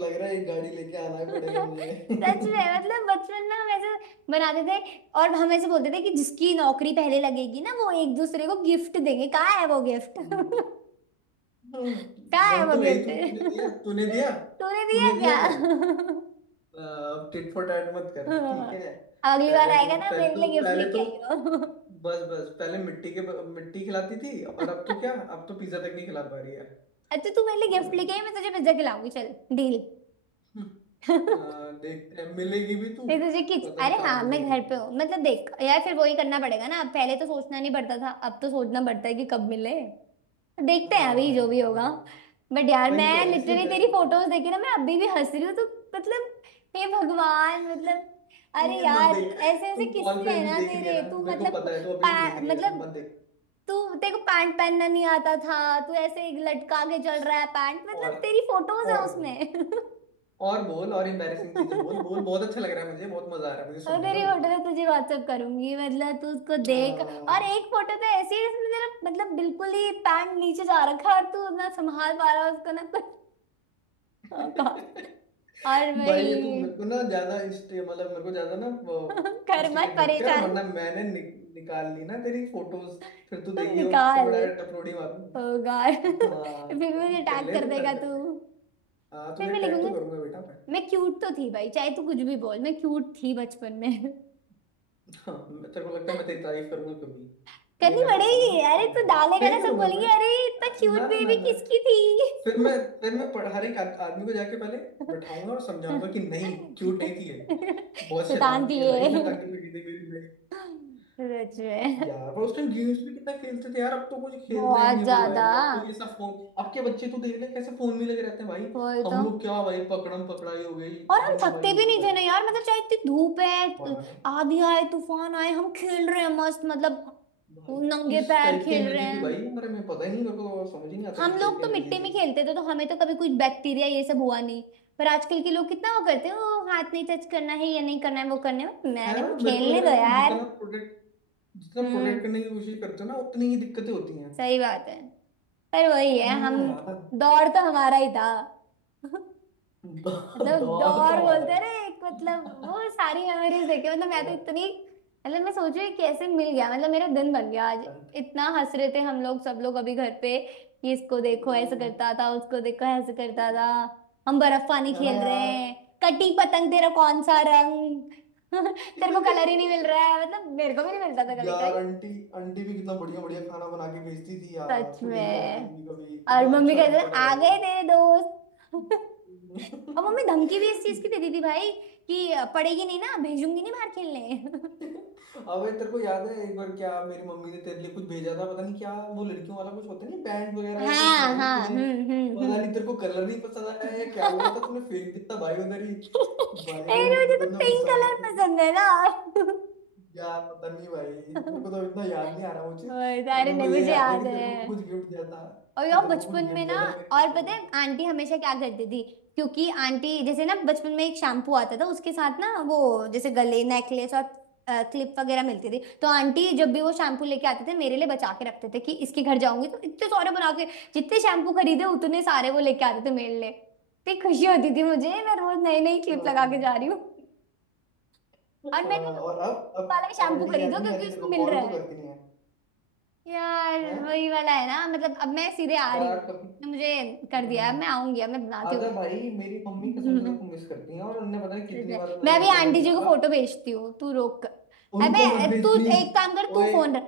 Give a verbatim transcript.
लग रहा है एक गाड़ी लेके आना पड़ेगा मुझे। सच में मतलब बचपन में हम ऐसे बनाते थे और हम ऐसे बोलते थे कि जिसकी नौकरी पहले लगेगी ना वो एक दूसरे को गिफ्ट देंगे। कहाँ है वो गिफ्ट? कहाँ है वो गिफ्ट? तूने दिया? तूने दिया क्या? टिट फॉर टैट मत कर, ठीक है? अगली बार आएगा ना मेरे लिए गिफ्ट लेके आइयो। बस बस पहले मिट्टी के मिट्टी खिलाती थी और अब तो क्या, अब तो पिज्जा तक नहीं खिला पा रही है। अच्छा तू मेरे लिए गिफ्ट लेके आई, मैं तुझे पिज्जा खिलाऊंगी, चल डील। देखते हैं मिलेगी भी तू। तुझे किच अरे हाँ मैं घर पे हूँ, मतलब देख यार फिर वही करना पड़ेगा ना। पहले तो सोचना नहीं पड़ता था, अब तो सोचना पड़ता है कि कब मिले। तो देखते हैं अभी जो भी होगा। बट यार मैं लिटरली तेरी फोटोज देखी ना, मैं अभी भी हंस रही हूँ। तो मतलब हे भगवान, मतलब अरे यार ऐसे ऐसे किस्से है ना तेरे। तू मतलब मतलब तू तेरे को पैंट पहनना नहीं आता था, तू ऐसे लटका के चल रहा है पैंट, मतलब तेरी फोटोज है उसमें। और बोल और एम्बैरेसिंग चीजें बोल बोल। बहुत अच्छा लग रहा है मुझे, बहुत मजा आ रहा है मुझे। और तेरी फोटो मैं तुझे व्हाट्सएप करूंगी, मतलब तू उसको देख। और एक फोटो तो ऐसी है इसमें तेरा मतलब बिल्कुल ही पैंट नीचे जा रखा है और तू ना संभाल पा रहा उसको ना कुछ। और भाई ये तू मेरे को ना ज्यादा मतलब मेरे को ज्यादा ना कर मत परेशान, वरना मैंने नि, निकाल ली ना तेरी फोटोज, फिर तू देखियो अपलोड मारूं। ओ गॉड फिर मुझे टैग कर देगा तू। हां तो मैं लिखूंगा तो करूंगा बेटा। मैं क्यूट तो थी भाई, चाहे तू कुछ भी बोल, मैं क्यूट थी बचपन में। हां तेरे को लगता है मैं तेरी तारीफ करूंगा कभी? करनी पड़ेगी। अरे तू डालेगा ना सब बोलेंगे अरे इतना क्यूट बेबी किसकी थी। फिर मैं फिर मैं पढ़ा हर एक आदमी को जाके पहले बैठाऊंगा और समझाऊंगा कि नहीं क्यूट नहीं थी, बहुत शैतान थी ये। सच में यार पर उस टाइम गेम्स भी कितना खेलते थे यार, अब तो कुछ खेलते नहीं बहुत ज्यादा। ये सब फोन, अब के बच्चे तो देख ले कैसे फोन में लगे रहते हैं भाई। हम लोग क्या भाई पकड़म पकड़ाई हो गई। और हम थकते भी नहीं थे ना यार, मतलब चाहे इतनी धूप है, आंधी आए तूफान आए, हम खेल रहे हैं मस्त, मतलब नंगे पैर खेल रहे हैं भाई। मेरे में पता ही नहीं, मेरे को समझ ही नहीं आता। हम लोग तो मिट्टी में खेलते थे तो हमें तो कभी कुछ बैक्टीरिया ये सब हुआ नहीं। पर आजकल के लोग कितना वो करते हैं, वो हाथ नहीं टच करना है, ये नहीं करना है, वो करने में। मैंने खेलने दो यार। जितना प्रोटेक्ट करने की कोशिश करते हो ना उतनी ही दिक्कतें होती हैं। सही बात है, पर वही है हम दौड़ तो हमारा ही था। मतलब दौड़ बोलते ना एक, मतलब वो सारी मेमोरीज देखे। मतलब मैं तो इतनी मतलब मैं सोच रही कैसे मिल गया, मतलब मेरा दिन बन गया आज। इतना हंस रहे थे हम लोग सब लोग अभी घर पे कि इसको देखो ऐसे करता था, उसको देखो ऐसे करता था। हम बर्फ पानी खेल रहे हैं, कटी पतंग तेरा कौन सा रंग तेरे को कलर ही नहीं मिल रहा है। मतलब मेरे को भी नहीं मिलता था कभी यार। आंटी आंटी भी कितना बढ़िया बढ़िया खाना बना के भेजती थी यार, सच में। और मम्मी कहते आ गए तेरे दोस्त। और मम्मी धमकी भी इस चीज की देती थी भाई कि पड़ेगी नहीं ना, भेजूंगी नहीं बाहर खेलने। अबे तेरे को याद है एक बार क्या मेरी मम्मी ने तेरे लिए कुछ भेजा था, पता नहीं क्या, वो लड़कियों वाला कुछ होता नहीं पैंट वगैरह। हाँ हाँ पता नहीं तेरे को कलर नहीं पसंद आया या क्या हुआ था, तूने फेंक दिया भाई उधर ही। मुझे तो पिंक कलर पसंद है ना यार, पता नहीं भाई मेरे को तो इतना याद नहीं आ रहा मुझे। अरे नहीं मुझे याद है कुछ गिफ्ट दिया था। और यार बचपन में ना, और पता है आंटी हमेशा क्या करती थी, क्योंकि आंटी जैसे ना बचपन में एक शैम्पू आता था उसके साथ ना वो जैसे गले नेकलेस और क्लिप वगैरह मिलती थी। तो आंटी जब भी वो शैम्पू लेके आते थे मेरे लिए बचा के रखते थे कि इसके घर जाऊंगी तो इतने सारे बना के, जितने शैम्पू खरीदे उतने सारे वो लेके आते थे मेरे लिए। इतनी खुशी होती थी मुझे, मैं रोज नई नई क्लिप लगा के जा रही हूँ। और मैं वाला शैम्पू खरीदो क्योंकि उसको मिल रहा है यार, वही वाला है ना। मतलब अब मैं सीधे आ रही हूँ, मुझे कर दिया है, मैं आऊंगी, मैं बनाती हूँ भाई। मेरी मम्मी कसम से को मिस करती हैं और उन्होंने पता नहीं कितनी बार। मैं भी आंटी जी को फोटो भेजती हूँ, तू रोक। अबे तू एक काम कर, तू फोन रख।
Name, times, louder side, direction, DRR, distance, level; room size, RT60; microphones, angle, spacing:
voice 1, 0.0-2.8 10.2-10.6 11.6-14.4 14.9-15.6 16.7-19.0 19.5-21.1 21.9-26.7 27.8-28.0 30.5-30.7 31.3-33.1 33.6-34.5 40.9-41.4 41.7-41.9 42.9-43.8 47.8-47.9 48.6-53.0 57.1-57.2 57.9-58.2 58.8-59.3 60.4-64.4 66.6-67.4 74.4-75.0 75.5-79.2 79.5-85.4 86.2-86.7 87.1-88.0 89.1-90.6 95.1-97.3 97.8-99.0 99.4-100.1 100.6-101.5 102.4-107.4 108.0-110.3 111.9-118.7 119.0-122.1 123.8-124.1 127.5-127.8 128.1-132.1 139.0-140.9 141.5-144.3 146.2-147.1 149.8-151.6 152.1-152.2 152.6-152.7 153.5-153.8 154.1-154.4 157.8-158.0 161.4-161.9 163.3-163.6 164.9-165.6 169.0-169.9 171.3-177.4 178.8-178.9 179.3-180.1 180.5-181.1 184.8-191.8 192.3-196.0 196.7-198.0 200.1-205.6 205.9-207.0 207.4-207.5 226.1-226.6 228.6-229.9 230.2-232.2 233.8-234.1 235.9-236.5 237.3-237.8 238.6-243.1 244.9-246.0 246.5-246.8, equal, 5° left, 1 dB, 1.7 m, -32 dB
voice 2, 1.3-1.9 2.2-4.0 4.3-10.6 11.9-12.0 12.3-13.7 14.1-14.2 14.6-16.2 18.3-18.8 19.2-21.7 24.6-25.0 27.1-29.8 31.0-31.4 33.1-39.9 40.6-42.2 42.5-46.3 46.7-48.1 48.5-51.5 52.0-52.8 53.7-59.8 61.5-62.0 63.9-73.0 74.3-74.8 75.6-76.7 79.1-80.6 83.0-83.1 83.6-84.5 85.3-86.4 86.7-88.4 89.4-89.9 90.7-94.1 96.1-96.4 97.5-102.3 102.6-102.7 105.3-105.4 105.9-106.0 107.5-109.4 110.5-112.1 114.5-115.9 118.7-119.3 121.1-124.0 124.2-127.0 127.7-129.3 131.2-134.6 135.0-140.4 141.8-142.2 144.4-145.1 145.7-146.8 147.1-148.5 149.1-149.2 150.4-154.7 155.2-163.9 164.3-165.7 166.0-168.0 168.5-171.8 174.7-175.7 176.3-178.3 178.7-179.0 179.6-179.7 180.0-181.7 182.1-184.6 190.8-192.7 194.2-194.5 196.1-199.6 201.3-201.6 202.9-204.7 205.8-209.0 209.4-214.3 214.7-223.5 224.1-227.0 228.7-229.1 229.9-231.7 233.3-236.2 236.6-238.8 239.8-240.4 241.7-244.3 245.0-247.0, right 9 dB, 85° right, 11 dB, 1.1 m, -24 dB
19.0 x 6.8 x 2.2 m, 0.62 s
omnidirectional pair, 1.3 m